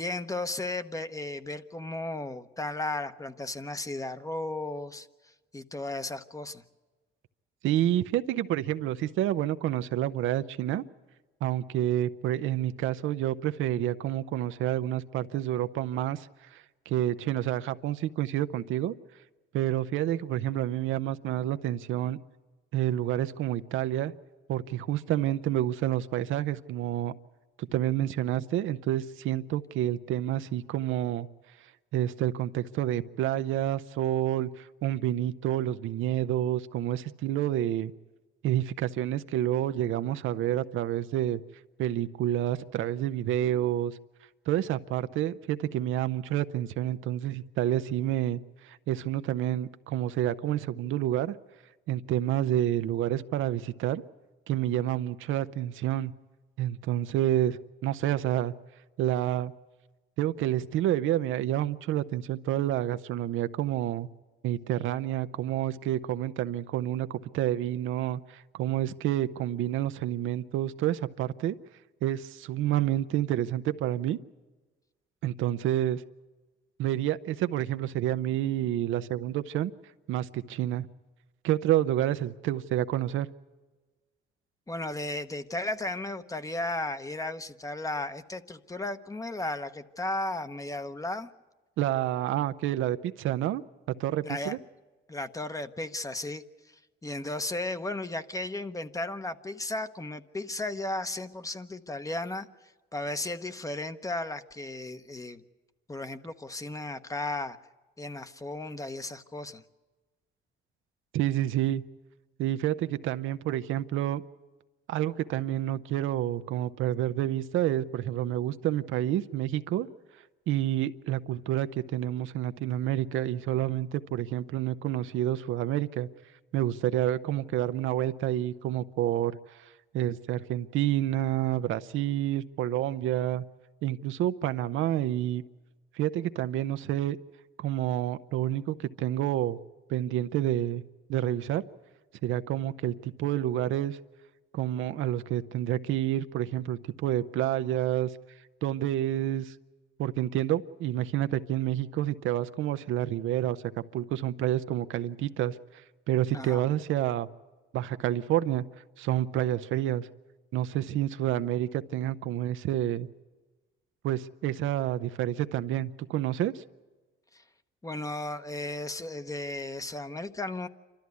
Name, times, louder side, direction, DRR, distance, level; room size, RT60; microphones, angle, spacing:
voice 1, 0.0-5.1 5.5-6.6 84.7-91.3 94.2-94.6 95.1-96.4 97.0-102.5 102.9-105.4 105.9-107.6 108.0-109.6 156.3-156.6 167.3-167.4 167.8-170.7, left 2 dB, 15° left, 10 dB, 0.9 m, -35 dB
voice 2, 7.6-10.8 11.4-18.9 19.5-22.2 22.7-24.1 24.5-27.1 27.6-31.3 31.9-37.9 38.4-41.4 41.8-43.9 44.5-51.4 51.9-54.0 54.5-56.1 56.6-58.5 59.0-59.5 60.2-64.1 64.4-71.6 72.0-74.2 75.2-76.0 76.8-79.7 80.1-80.9 81.4-83.3 91.8-93.6 94.0-94.6 111.1-111.8 112.4-114.2 114.9-119.9 120.5-126.1 126.5-129.3 129.6-129.7 129.9-133.4 133.8-135.4 136.0-137.2 137.6-139.6 139.9-140.8 141.1-141.6 142.2-144.0 144.5-148.1 148.6-149.5 150.0-153.6 153.9-155.6 156.1-157.3 157.7-158.6 159.0-160.1 160.5-163.1 164.0-166.6, right 12 dB, 85° right, 11 dB, 0.7 m, -29 dB
28.0 x 13.0 x 9.5 m, 1.3 s
cardioid pair, 90°, 20 cm